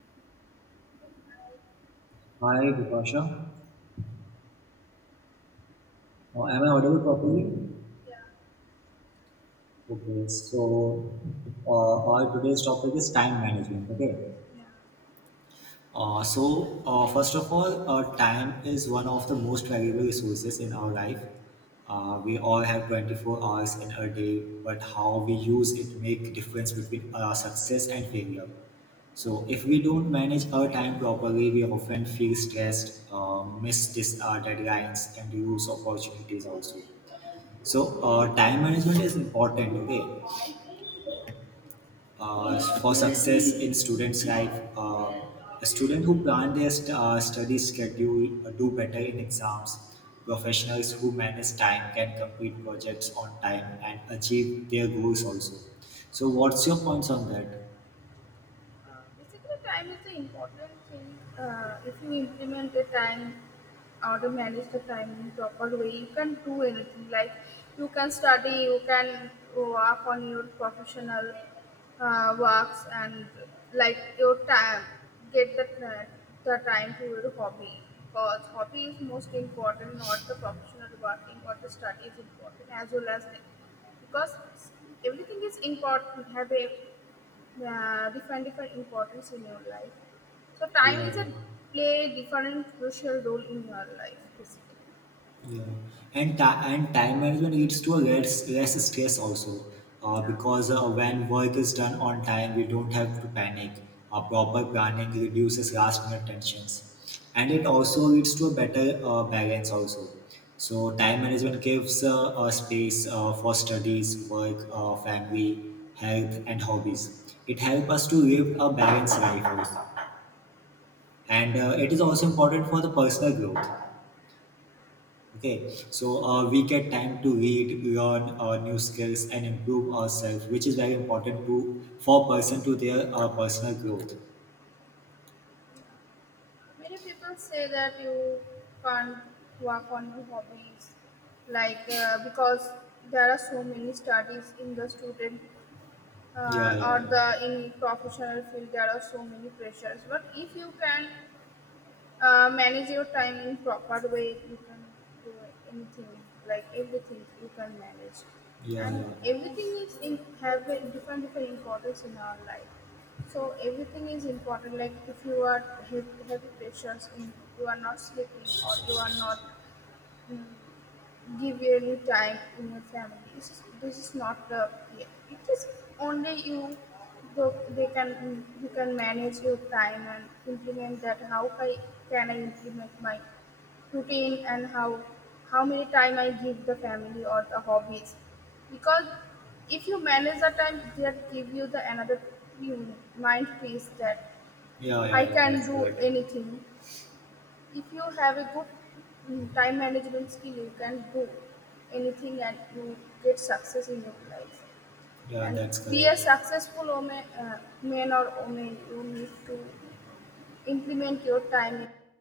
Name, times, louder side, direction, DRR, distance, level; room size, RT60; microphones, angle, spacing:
voice 1, 2.4-3.3 6.3-7.6 9.9-11.3 11.7-14.2 15.9-21.2 21.9-28.5 29.2-32.8 33.1-36.7 37.2-37.4 37.6-40.8 41.1-41.2 42.2-49.7 50.3-55.6 56.1-57.5 71.3-71.4 80.0-80.2 90.9-91.1 95.4-95.8 96.1-99.6 100.0-103.7 104.1-106.8 107.1-110.1 110.6-115.5 116.0-117.1 117.5-120.1 121.3-123.9 125.4-131.7 132.1-134.0 141.9-142.1 146.5-147.0 158.6-159.2 194.8-195.9 196.9-197.0 205.3-206.1, right 1 dB, 35° right, 3 dB, 2.4 m, -26 dB
voice 2, 40.8-41.2 59.4-60.5 60.9-61.0 61.4-63.3 64.0-67.3 67.8-69.3 69.5-71.3 72.0-73.2 73.7-74.8 75.3-76.0 76.5-77.8 78.1-80.5 81.0-81.2 81.4-81.5 81.8-81.9 82.7-83.2 84.1-84.3 85.0-86.0 86.3-86.7 87.6-89.0 89.3-89.9 90.7-91.2 91.7-94.1 100.2-100.4 136.9-138.4 138.8-139.2 139.6-140.4 141.5-142.6 143.1-145.4 146.4-151.1 152.2-154.3 155.7-155.9 156.5-156.9 157.6-157.9 158.8-162.6 163.3-164.9 165.2-165.6 165.9-166.0 166.3-167.3 167.6-169.4 170.3-170.5 171.3-173.1 173.8-174.7 175.5-175.6 176.0-176.7 177.4-181.8 182.1-183.2 183.9-185.0 185.5-188.0 188.8-189.1 189.7-192.2 192.6-194.1 195.1-196.6 197.9-198.6 199.3-201.3 201.9-203.0 203.2-204.0 204.3-204.4 205.4-205.6 205.9-209.6 210.7-211.9, left 2 dB, 15° left, 8 dB, 0.7 m, -29 dB
23.5 x 18.0 x 7.7 m, 0.86 s
head